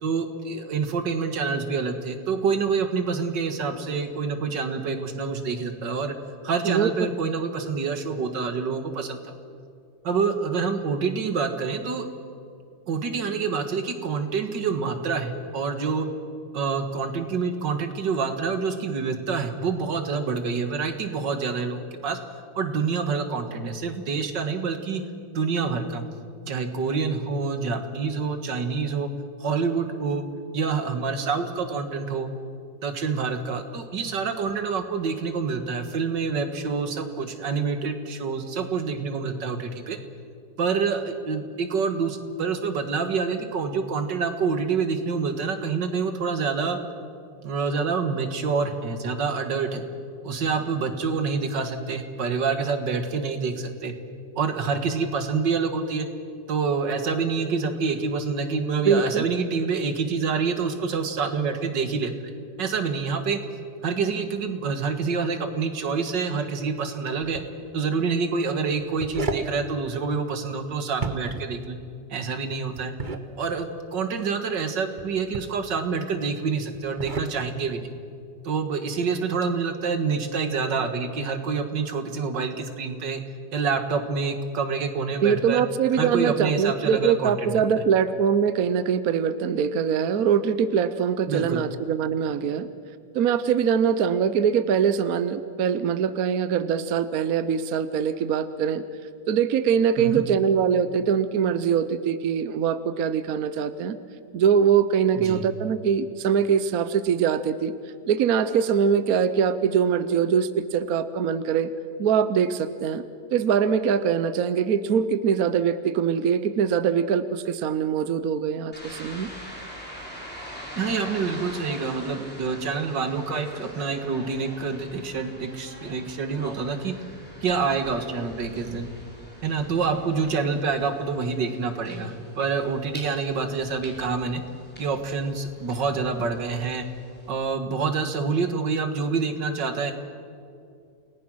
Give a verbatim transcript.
तो इ infotainment channels भी अलग थे। तो कोई ना कोई अपनी पसंद के हिसाब से कोई ना कोई चैनल पे कुछ ना कुछ देख ही सकता है और हर वो चैनल पे तो कोई ना कोई पसंदीदा शो होता था जो लोगों को पसंद था। अब अगर हम ओटीटी की बात करें तो ओटीटी आने के बाद से देखिए कंटेंट की जो मात्रा है और जो अ, कंटेंट की में कंटेंट की जो मात्रा है और जो उसकी विविधता है, वो बहुत ज़्यादा बढ़ गई है। वैरायटी बहुत ज़्यादा है लोगों के पास और दुनिया भर का कंटेंट है। सिर्फ़ देश का नहीं बल्कि दुनिया भर का। चाहे कोरियन हो, जापानीज़ हो, चाइनीज़ हो, हॉलीवुड हो या हमारे साउथ का कंटेंट हो, दक्षिण भारत का। तो ये सारा कंटेंट अब आपको देखने को मिलता है। फ़िल्में, वेब शो सब कुछ, एनिमेटेड शोज़ सब कुछ देखने को मिलता है ओटीटी पे। पर अ, एक और दूस पर उसमें बदलाव ये आ गया कि कौ जो कंटेंट आपको ओटीटी पे देखने को मिलता है ना, कहीं न कहीं वो थोड़ा ज़्यादा अ, ज़्यादा मैच्योर है, ज़्यादा एडल्ट है। उसे आप बच्चों को नहीं दिखा सकते, परिवार के साथ बैठ के नहीं देख सकते और हर किसी की पसंद भी अलग होती है। तो ऐसा भी नहीं है कि सबकी एक ही पसंद है कि म या ऐसा बिल्कुल। भी नहीं कि टीवी पे एक ही चीज़ आ रही है तो उसको सब साथ में बैठ के देख ही लेते हैं। ऐसा भी नहीं है, यहाँ पे हर किसी की क्योंकि ब हर किसी के पास एक अपनी चॉइस है, हर किसी की पसंद अलग है। तो ज़रूरी नहीं कि कोई अगर एक कोई चीज़ देख रहा है तो दूसरे को भी वो पसंद हो तो वो साथ में बैठ के देख लें, ऐसा भी नहीं होता है। और कंटेंट ज़्यादातर ऐसा भी है कि उसको आप साथ में बैठकर देख भी नहीं सकते और देखना चाहेंगे भी नहीं। तो ब इसीलिए इसमें थोड़ा मुझे लगता है निजता एक ज़्यादा आ गई है कि हर कोई अपनी छोटी-सी मोबाइल की स्क्रीन पे या लैपटॉप में एक कमरे के कोने में जी, तो मैं बैठकर आपसे ये भी हर कोई जानना अपने चाहूँगा हिसाब कि से देखिए अलग-अलग काफ़ी कंटेंट ज़्यादा देखता है। प्लेटफ़ॉर्म में कहीं न कहीं परिवर्तन देखा गया है और ओटीटी प्लेटफ़ॉर्म का चलन बिल्कुल। आज के ज़माने में आ गया है। तो मैं आपसे भी जानना चाहूँगा कि देखिए पहले सामान्य पहले मतलब कहीं अगर दस साल पहले या बीस साल पहले की बात करें, तो देखिए कहीं न हुँ, कहीं जो हुँ। चैनल वाले होते थे उनकी मर्ज़ी होती थी कि वो आपको क्या दिखाना चाहते हैं। जो वो कहीं न कहीं जी। होता था ना कि समय के हिसाब से चीज़ें आती थी। लेकिन आज के समय में क्या है कि आपकी जो मर्ज़ी हो, जो इस पिक्चर का आपका मन करे, वो आप देख सकते हैं। तो इस बारे में क्या कहना चाहेंगे कि छूट कितनी ज़्यादा व्यक्ति को मिल गई है? कितने ज़्यादा विकल्प उसके सामने मौजूद हो गए हैं आज के समय में? नहीं, आपने बिल्कुल सही कहा मतलब द चैनल वालों का एक अपना एक रूटीन एक द एक शेड एक श एक शेड्यूल होता था कि क्या आएगा उस चैनल पे किस दिन, है ना? तो आपको जो चैनल पे आएगा आपको तो वही देखना पड़ेगा। पर ओटीटी आने के बाद से जैसा अभी कहा मैंने कि ऑप्शंस बहुत ज़्यादा बढ़ गए हैं। अ, बहुत ज़्यादा सहूलियत हो गई है, आप जो भी देखना चाहता है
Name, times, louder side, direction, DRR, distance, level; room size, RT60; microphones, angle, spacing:
voice 1, 0.0-6.1 6.4-9.2 10.0-12.1 12.9-16.1 16.5-22.2 22.6-25.0 25.3-26.0 26.5-29.1 29.4-30.2 30.5-32.3 32.8-40.0 40.6-46.8 47.4-49.8 50.2-53.9 54.4-56.1 56.5-62.3 62.6-63.4 63.8-67.4 67.7-71.8 72.1-72.9 73.4-77.8 78.4-83.2 83.5-85.6 86.0-87.5 91.3-91.6 100.0-100.2 105.2-105.4 120.8-126.9 127.4-128.9 129.4-134.4 134.8-136.8 137.3-139.9, right 5 dB, 80° right, 7 dB, 2.2 m, -27 dB
voice 2, 6.6-7.1 58.9-59.2 85.2-92.7 93.1-98.8 99.3-104.0 104.3-107.7 108.1-111.7 112.0-113.0 113.3-119.3, right 7 dB, 60° right, 13 dB, 1.1 m, -23 dB
sound 1, 67.2-67.5 68.7-69.5 70.9-71.5 72.7-73.3 75.0-75.6 76.7-77.3, right 3 dB, 30° right, 1.0 m, -33 dB
sound 2, 118.7-137.3, equal, 5° left, 5.4 m, -43 dB
29.0 x 19.0 x 6.3 m, 2.3 s
omnidirectional pair, 1.9 m